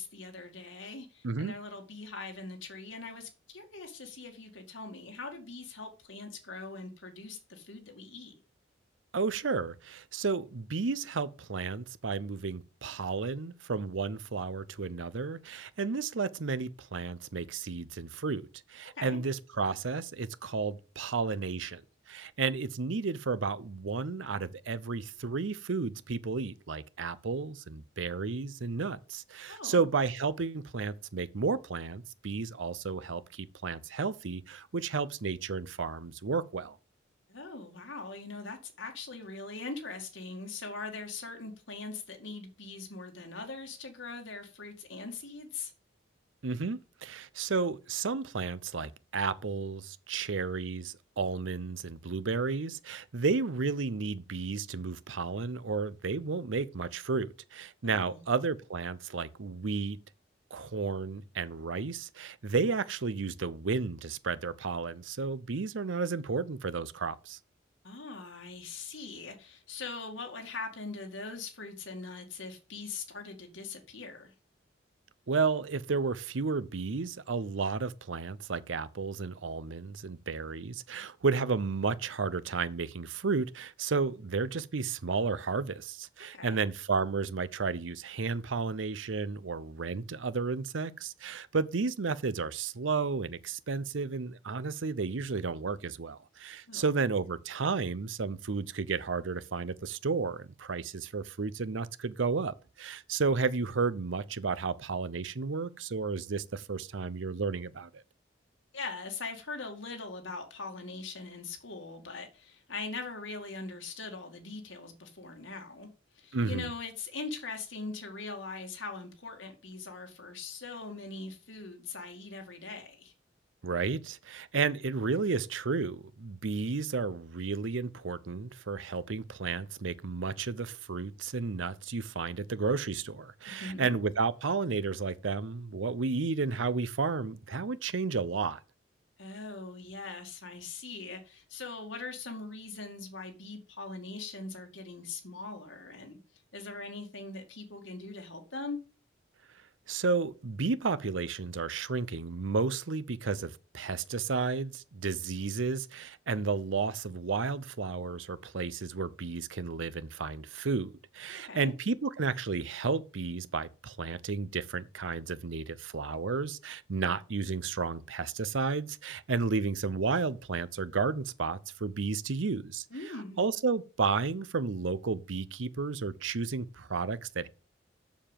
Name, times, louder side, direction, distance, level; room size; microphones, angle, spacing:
voice 1, 0.0-8.4 19.0-19.2 29.5-29.8 37.3-45.7 57.8-58.2 67.8-74.3 86.2-86.6 96.7-96.9 108.7-115.9 116.1-123.1 133.5-133.9 139.2-146.2 146.5-148.8 161.3-161.7 172.9-173.4, left 3 dB, 85° left, 2.3 m, -41 dB
voice 2, 9.1-18.4 18.7-21.8 22.1-36.8 46.4-60.0 60.5-67.4 75.3-108.0 116.3-116.7 123.6-138.6 149.9-172.8 173.4-177.5, right 4 dB, 85° right, 0.7 m, -32 dB
7.2 x 6.8 x 7.5 m
head